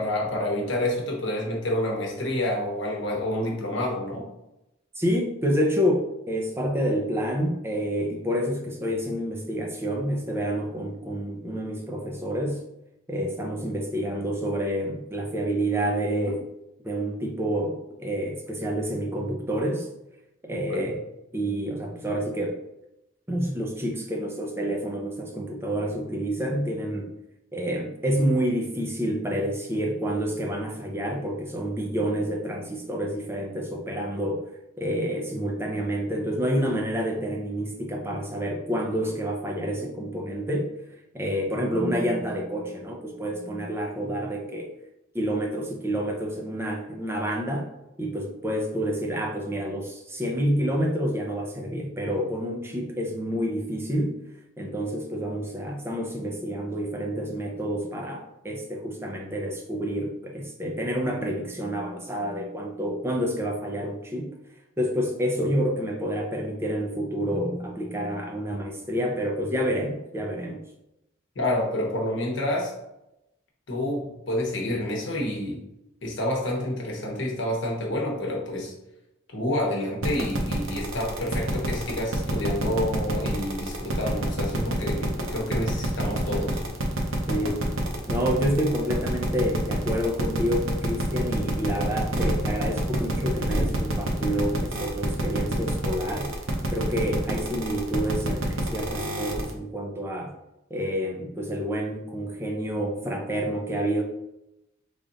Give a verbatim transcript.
para, para evitar eso te podrías meter una maestría o algo, o un diplomado, ¿no? Sí, pues de hecho es parte del plan eh, y por eso es que estoy haciendo investigación este verano con, con uno de mis profesores. Eh, estamos investigando sobre la fiabilidad de, de un tipo eh, especial de semiconductores Ok. eh, y o sea, pues ahora sí que los, los chips que nuestros teléfonos, nuestras computadoras utilizan tienen... eh, es muy difícil predecir cuándo es que van a fallar porque son billones de transistores diferentes operando eh, simultáneamente. Entonces no hay una manera determinística para saber cuándo es que va a fallar ese componente. Eh, por ejemplo, una llanta de coche, ¿no? Pues puedes ponerla a rodar de que kilómetros y kilómetros en una, en una banda y pues puedes tú decir, ah, pues mira, los cien mil kilómetros ya no va a servir, pero con un chip es muy difícil. Entonces, pues vamos a, estamos investigando diferentes métodos para este, justamente descubrir, este, tener una predicción avanzada de cuánto, cuándo es que va a fallar un chip. Entonces, pues eso yo creo que me podrá permitir en el futuro aplicar a, a una maestría, pero pues ya veremos, ya veremos. Claro, pero por lo mientras tú puedes seguir en eso y está bastante interesante y está bastante bueno, pero pues tú adelante y, y- y está perfecto que sigas estudiando y disfrutando, o sea, es lo que creo que necesitamos todos. Sí. No, yo estoy completamente de acuerdo contigo, Cristian, y, y la verdad te, te agradezco mucho que me hayas compartido este, tu experiencia escolar. Creo que hay similitudes en, en ciertas cosas en cuanto a eh, pues el buen congenio fraterno que ha habido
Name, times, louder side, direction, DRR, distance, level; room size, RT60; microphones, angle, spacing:
voice 1, 0.0-4.2 20.7-20.9 71.3-72.7 73.7-75.6 76.0-78.7 79.3-86.6, left 1 dB, 60° left, -1 dB, 1.0 m, -28 dB
voice 2, 5.0-12.6 13.1-16.4 16.8-19.9 20.4-21.0 21.3-22.6 23.3-27.1 27.5-34.4 34.8-40.7 41.1-44.7 45.1-47.7 48.0-54.2 54.6-64.3 64.8-70.6 87.3-87.6 88.1-96.3 96.7-100.3 100.7-104.0, equal, 10° right, 0 dB, 0.6 m, -28 dB
sound 1, 80.0-99.5, right 1 dB, 85° right, 0.8 m, -28 dB
3.4 x 2.5 x 3.9 m, 0.88 s
head